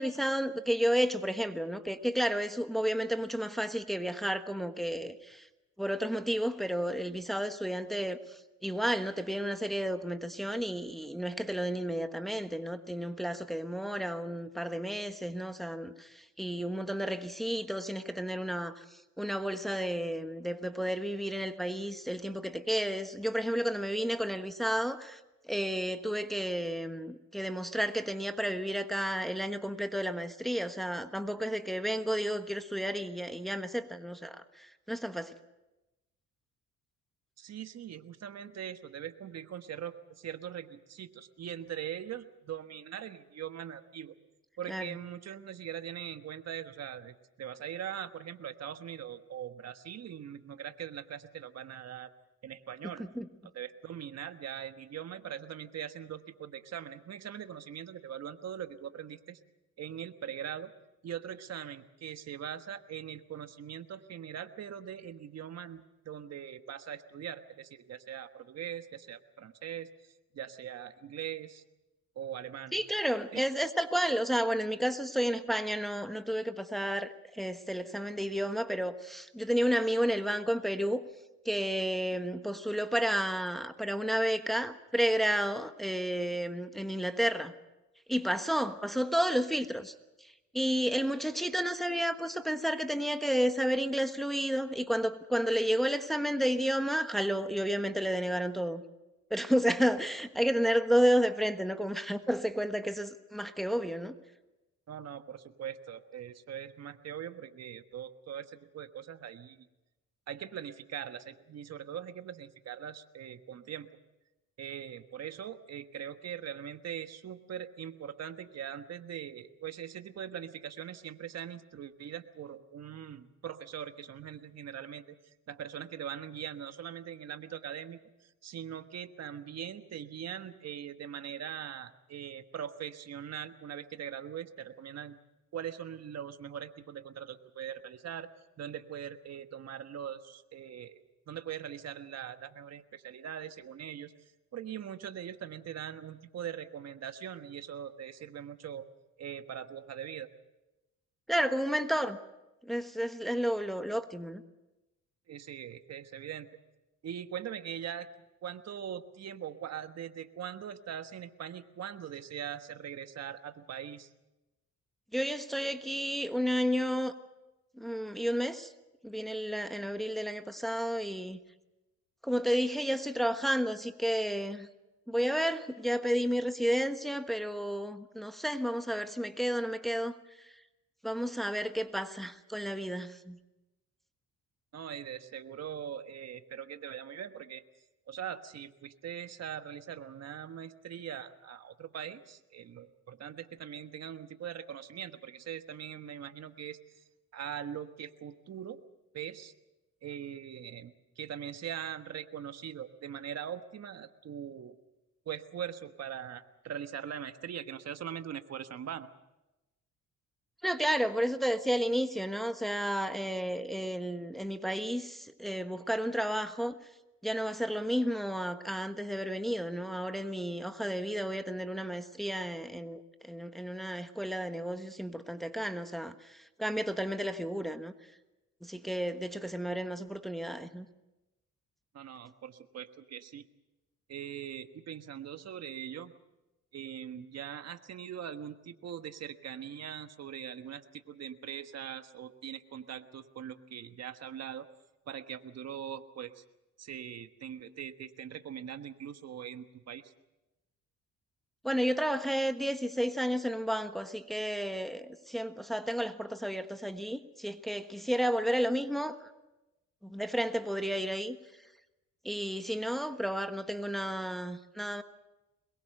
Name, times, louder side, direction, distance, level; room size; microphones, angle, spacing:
voice 1, 0.0-5.5 5.8-25.2 25.5-35.3 44.7-44.9 53.1-53.3 72.7-81.0 81.4-87.5 88.1-89.9 90.2-98.8 99.3-104.1 151.3-152.2 152.6-154.4 165.1-167.1 167.8-168.7 169.0-171.4 172.2-174.7 175.1-180.1 180.4-180.5 181.0-183.4 210.6-216.8 217.2-227.9 228.6-230.9 251.6-259.2 260.0-261.4 262.2-265.0, equal, ahead, 1.3 m, -32 dB
voice 2, 37.4-44.1 44.6-52.1 52.4-53.1 53.5-59.4 59.8-60.7 61.0-69.9 70.3-71.6 72.1-72.8 73.3-73.4 104.9-109.7 110.3-113.9 114.6-125.2 125.5-128.0 128.4-135.2 135.5-138.3 138.6-144.1 144.5-148.8 149.2-150.3 155.3-156.5 157.0-158.1 158.4-164.1 184.7-187.6 188.1-196.8 197.3-198.8 199.1-199.5 200.0-204.8 205.2-209.1 231.9-233.5 234.1-236.1 236.7-244.7 245.1-246.4 246.8-250.1, right 9 dB, 60° right, 1.4 m, -41 dB
22.0 x 22.0 x 6.7 m
cardioid pair, 90°, 30 cm